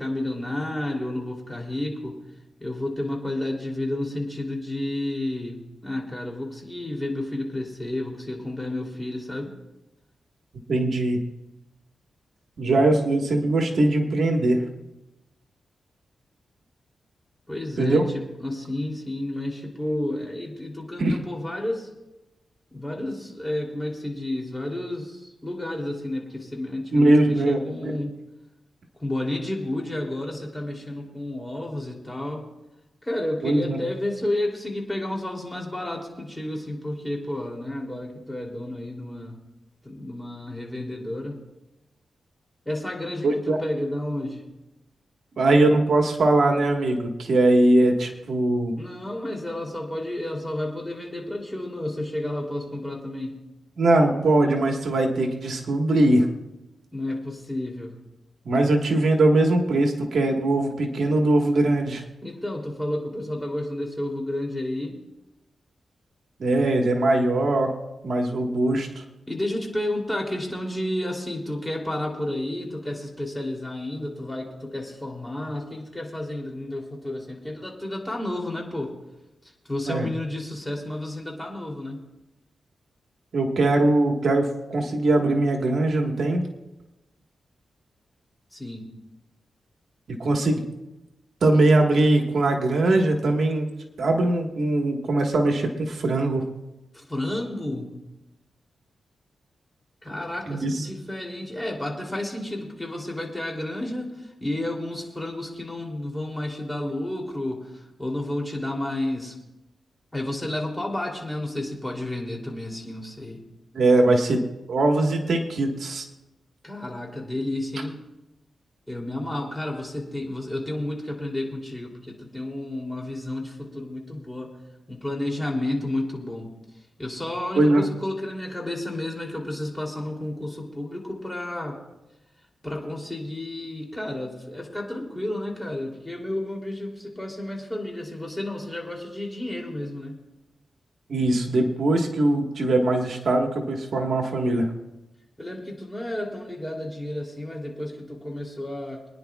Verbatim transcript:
milionário, ou não vou ficar rico, eu vou ter uma qualidade de vida no sentido de, ah, cara, eu vou conseguir ver meu filho crescer, vou conseguir acompanhar meu filho, sabe? Entendi. Já eu, eu sempre gostei de empreender, Pois é, entendeu? tipo, assim, sim, mas tipo, é, e, e tu caminha por vários, vários, é, como é que se diz, vários lugares, assim, né? Porque você, antigamente você Mesmo, mexia né? com, com bolinha de gude, agora você tá mexendo com ovos e tal. Cara, eu Pois queria até é. ver se eu ia conseguir pegar uns ovos mais baratos contigo, assim, porque, pô, né, agora que tu é dono aí de uma, de uma revendedora. Essa grande que Pois tu é. pega da onde? Aí eu não posso falar, né, amigo? Que aí é tipo. Não, mas ela só pode, ela só vai poder vender pra ti ou não. Se eu chegar lá, eu posso comprar também. Não, pode, mas tu vai ter que descobrir. Não é possível. Mas eu te vendo ao mesmo preço, tu quer do ovo pequeno ou do ovo grande. Então, tu falou que o pessoal tá gostando desse ovo grande aí. É, ele é maior, mais robusto. E deixa eu te perguntar, a questão de, assim, tu quer parar por aí, tu quer se especializar ainda, tu vai, tu quer se formar, o que que tu quer fazer ainda no teu futuro, assim? Porque tu, ainda- tu ainda tá novo, né, pô? Tu, você é um menino É. de sucesso, mas você ainda tá novo, né? Eu quero, quero conseguir abrir minha granja, não tem? Sim. E conseguir também abrir com a granja, também abre um, um- começar a mexer com frango. Frango? Caracas, que Isso. diferente. É, até faz sentido, porque você vai ter a granja e aí alguns frangos que não vão mais te dar lucro ou não vão te dar mais. Aí você leva pro abate, né? Não sei se pode vender também assim, não sei. É, vai ser ovos e tequitos. Caraca, delícia, hein? Eu me amarro. Cara, você tem, você- eu tenho muito que aprender contigo, porque tu tem um- uma visão de futuro muito boa, um planejamento muito bom. Eu só, a Pois única coisa que eu é. coloquei na minha cabeça mesmo é que eu preciso passar num concurso público para para conseguir, cara, é ficar tranquilo, né, cara? Porque o meu, meu objetivo principal é ser mais família, assim. Você não, você já gosta de dinheiro mesmo, né? Isso, depois que eu tiver mais estável, que eu preciso formar uma família. Eu lembro que tu não era tão ligado a dinheiro assim, mas depois que tu começou a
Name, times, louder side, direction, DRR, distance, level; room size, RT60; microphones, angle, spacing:
voice 1, 0.0-2.2 2.6-9.5 17.5-21.9 22.7-28.2 28.9-32.5 33.0-39.4 39.8-41.4 42.6-44.4 48.8-53.4 56.9-57.9 62.2-65.0 69.3-78.9 79.6-82.0 88.5-88.9 96.9-98.0 100.0-109.4 110.1-113.4 116.6-118.0 118.9-124.6 124.9-126.5 127.0-131.8 132.6-140.2 145.4-149.0, left 1 dB, 10° left, -1 dB, 3.0 m, -31 dB
voice 2, 10.7-11.2 12.6-14.6 17.8-18.0 21.0-21.2 26.9-27.9 33.4-33.8 43.2-43.6 45.4-48.7 53.8-56.3 58.4-62.0 66.4-67.7 68.0-69.0 79.9-80.1 83.3-86.4 90.1-90.6 91.4-93.7 94.0-96.5 100.5-100.9 113.7-114.4 114.7-116.0 127.6-127.8 141.1-144.7, right 2 dB, 65° right, 2 dB, 1.5 m, -21 dB
26.5 x 10.0 x 2.4 m, 0.98 s
cardioid pair, 85°, 0 cm